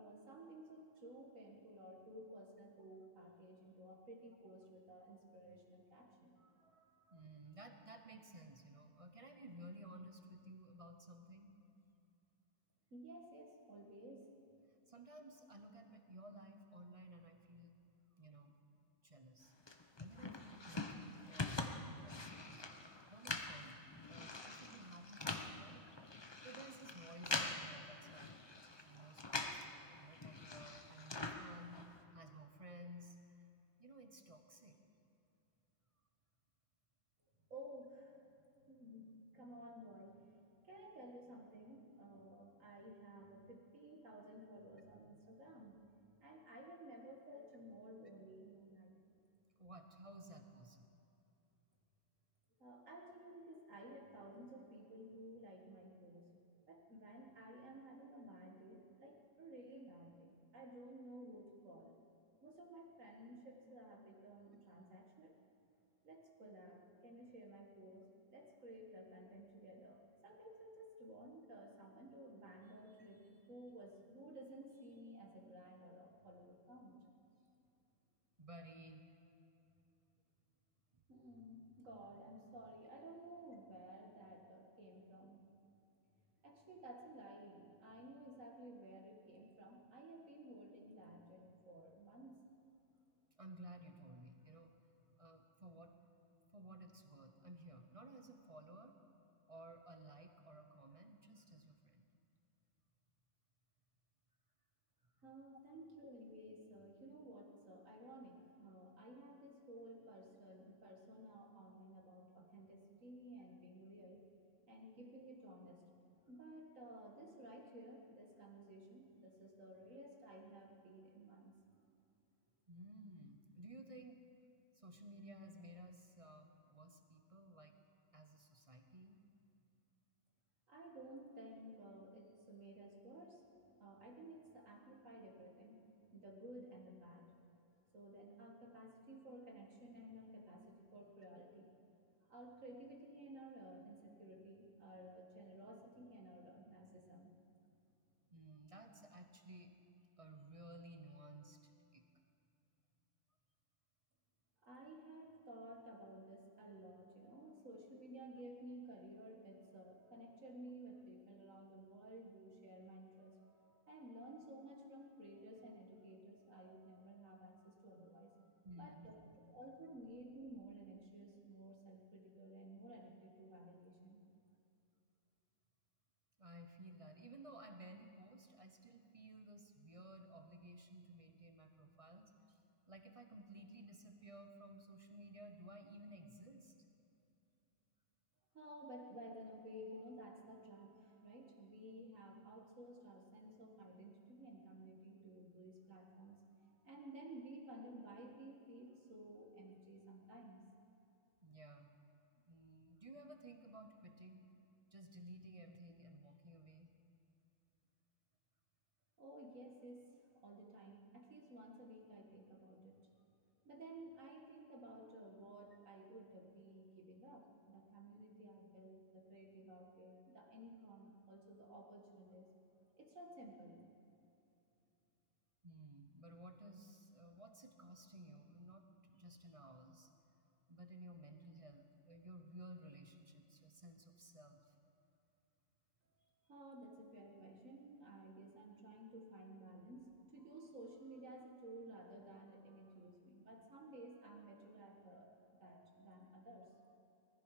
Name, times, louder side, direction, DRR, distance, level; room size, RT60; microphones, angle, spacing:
voice 1, 0.0-6.4 12.9-14.3 37.4-38.3 38.6-40.3 40.6-45.7 46.2-49.0 52.5-56.3 56.7-62.0 62.4-65.4 66.0-77.0 81.1-85.4 86.4-92.4 105.2-114.2 114.7-115.8 116.3-121.5 130.7-135.8 136.1-137.3 137.9-141.7 142.3-147.3 147.7-147.8 154.6-168.5 168.8-169.2 169.5-174.2 188.5-196.4 196.6-200.6 209.2-213.0 213.6-222.5 223.0-223.9 236.5-246.9, right 1 dB, 70° right, 1 dB, 2.3 m, -55 dB
voice 2, 6.4-11.5 14.9-17.8 18.2-18.5 19.0-19.5 20.0-22.7 23.1-28.3 28.8-33.5 33.8-34.8 49.6-51.0 73.0-73.1 78.4-79.1 93.4-94.8 95.2-96.0 96.5-99.0 99.5-102.0 122.7-124.2 124.7-127.7 128.1-129.2 148.3-149.7 150.2-152.0 168.6-169.4 176.4-182.3 182.9-186.7 189.9-190.0 201.4-201.9 202.4-204.4 204.9-206.9 225.6-230.1 230.7-234.7, right 1 dB, 30° right, 5 dB, 1.0 m, -56 dB
sound 1, 19.7-29.7 30.0-32.0, left 3 dB, 25° left, 0.8 m, -45 dB
20.0 x 15.0 x 4.9 m, 2.8 s
omnidirectional pair, 1.4 m